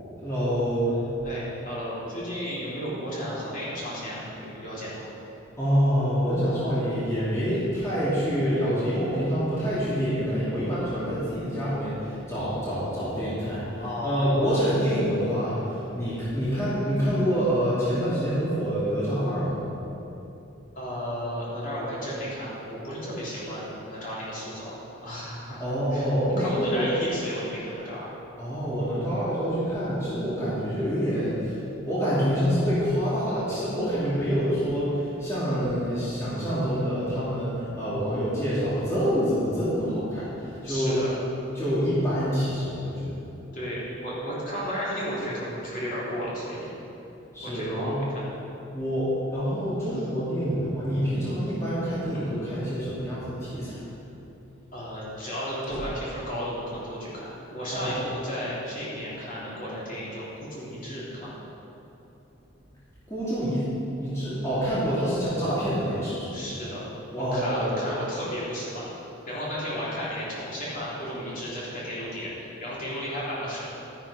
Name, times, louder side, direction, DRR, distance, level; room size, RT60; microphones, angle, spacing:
voice 1, 0.2-1.2 5.6-19.6 25.6-26.9 28.4-31.6 31.8-41.0 41.5-43.1 47.3-48.0 48.7-53.8 57.7-57.9 63.1-63.7 64.0-66.3 67.2-67.7, equal, 15° left, -11 dB, 2.8 m, -26 dB
voice 2, 1.2-5.0 13.8-14.5 20.7-24.7 25.0-26.1 26.4-28.0 40.6-41.2 43.5-46.7 47.4-48.2 49.9-50.0 54.7-61.4 66.3-66.8 67.1-68.9 69.3-73.6, equal, 40° left, -8 dB, 3.3 m, -33 dB
sound 1, 55.6-56.7, equal, 85° left, 1.9 m, -43 dB
12.5 x 10.0 x 5.1 m, 3.0 s
head